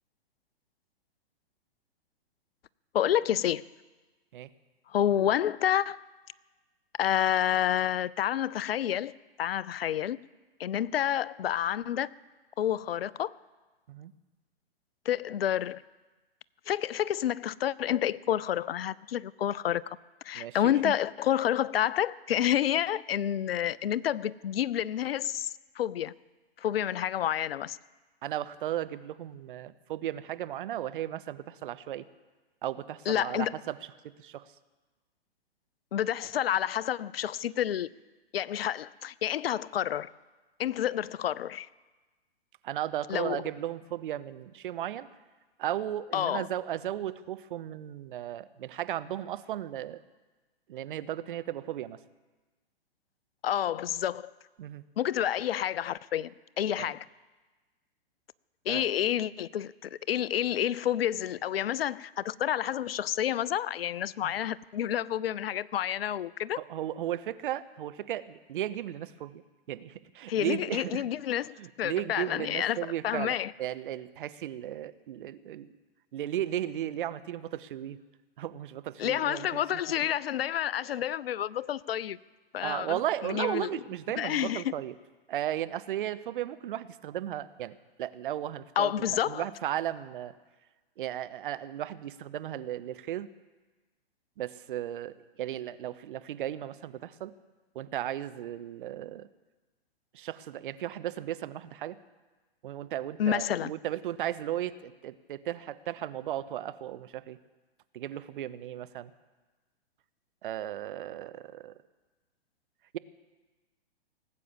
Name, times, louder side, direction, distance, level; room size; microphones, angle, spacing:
voice 1, 2.9-3.6 4.9-6.0 7.0-9.1 9.4-10.2 10.6-12.1 12.6-13.3 15.1-15.8 16.7-20.0 20.2-26.1 26.6-27.8 33.1-33.6 35.9-37.9 38.3-40.1 40.6-41.7 43.1-43.4 46.1-46.5 53.4-54.3 55.0-57.1 58.7-66.6 70.3-72.8 73.0-73.5 79.0-82.2 82.5-83.8 84.2-84.7 88.8-89.4 103.2-103.7, left 11 dB, 70° left, 0.5 m, -29 dB
voice 2, 20.3-21.0 28.2-32.1 32.6-33.8 34.0-34.5 42.6-45.1 45.6-50.0 50.7-52.0 54.6-54.8 56.8-56.9 58.7-58.8 64.2-64.3 66.6-69.4 69.7-71.0 71.6-75.7 76.1-78.0 78.4-79.6 82.6-84.9 85.3-88.9 89.3-90.3 91.0-93.3 94.4-97.3 97.7-99.3 100.1-102.0 102.6-107.4 107.9-109.1 110.4-111.7 112.9-113.0, right 12 dB, 55° right, 0.8 m, -35 dB
18.5 x 8.3 x 7.5 m
hypercardioid pair, 115°, 30 cm